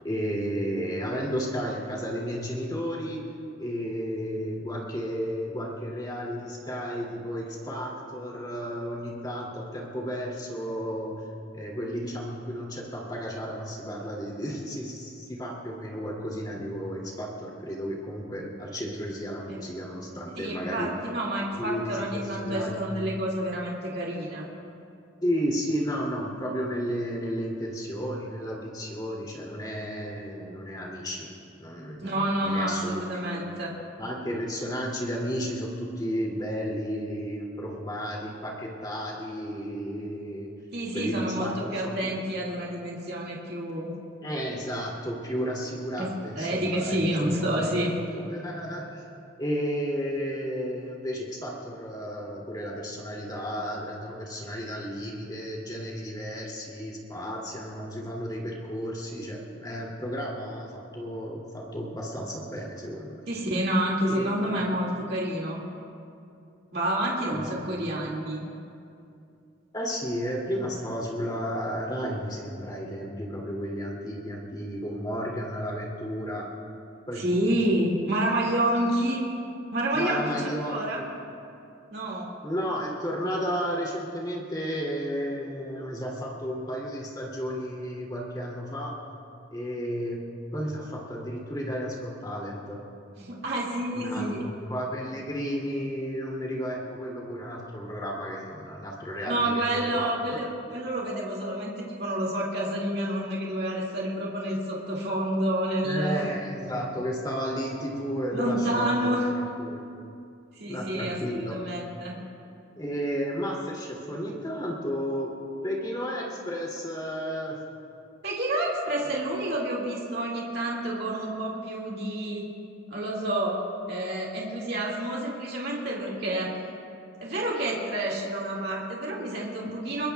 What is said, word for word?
e avendo Sky a casa dei miei genitori e qualche, qualche reality Sky tipo X Factor ogni tanto a tempo perso, eh, quelli diciamo in cui non c'è tanta caciara ma si parla di, di si, si fa più o meno qualcosina tipo X Factor, credo che comunque al centro ci sia la musica nonostante sì, magari infatti no, ma X Factor ogni tanto escono delle cose veramente carine. Sì, sì, no, no, proprio nelle, nelle intenzioni, nelle audizioni, cioè non è, non è Amici, non, no, no, non no, assolutamente. Anche i personaggi di Amici sono tutti belli, profumati, impacchettati. Sì, sì, sono molto più attenti ad una dimensione più... Eh, esatto, più rassicurante. Etiche, sì, non so, sì. E invece X Factor pure la personalità, prendono personalità al limite, generi diversi, spaziano, si fanno dei percorsi, cioè è un programma fatto, fatto abbastanza bene secondo me. Sì, sì, no, anche secondo me è molto carino. Va avanti da un sacco di anni. Eh sì, eh, prima stava sulla Rai, mi sembra, ai tempi proprio quelli antichi, antichi, con Morgan, l'avventura. Poi Sì, Maramaglionchi. Maramaglionchi c'è ancora? Maramaglionchi. No. No, è tornata recentemente, eh, mi sa, ha fatto un paio di stagioni qualche anno fa e poi mi sa, ha fatto addirittura Italia's Got Talent. Ah, sì, Un sì. anno. Qua Pellegrini, non mi ricordo, ecco, quello pure è un altro programma che non, un altro reality No, che non quello, quello, guardo. quello lo vedevo solamente tipo, non lo so, a casa di mia nonna che doveva restare proprio nel sottofondo, nel Eh, esatto, che stava lì in T V e lo lasciavamo lontano. là tranquillo. Sì, Là sì, tranquillo. assolutamente. E Masterchef ogni tanto, Pechino Express, eh, Pechino Express è l'unico che ho visto ogni tanto con un po' più di, non lo so, eh, entusiasmo, semplicemente perché è vero che è trash da una parte, però mi sento un pochino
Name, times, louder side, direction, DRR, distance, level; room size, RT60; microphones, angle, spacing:
voice 1, 0.0-3.2 3.6-11.1 11.5-20.9 21.6-22.7 25.2-31.3 31.6-33.7 34.0-40.5 40.9-42.1 44.2-49.1 49.4-63.2 64.1-64.6 67.3-67.4 69.7-76.5 77.1-77.3 79.9-81.1 82.4-89.0 89.5-90.2 90.5-92.8 93.9-100.4 105.8-109.9 110.7-111.6 112.8-115.3 115.6-117.6 119.0-119.1, equal, 20° left, -3 dB, 2.5 m, -33 dB
voice 2, 20.4-24.5 32.0-33.7 40.7-43.9 46.0-46.1 46.4-47.9 63.3-65.6 66.7-68.4 77.2-79.2 79.7-81.0 81.9-82.3 93.2-94.4 99.2-106.3 108.3-109.3 110.6-112.1 118.2-122.5 122.9-123.6 123.9-126.5 127.2-130.1, right 1 dB, 50° right, -3 dB, 2.1 m, -29 dB
22.0 x 22.0 x 2.3 m, 2.6 s
head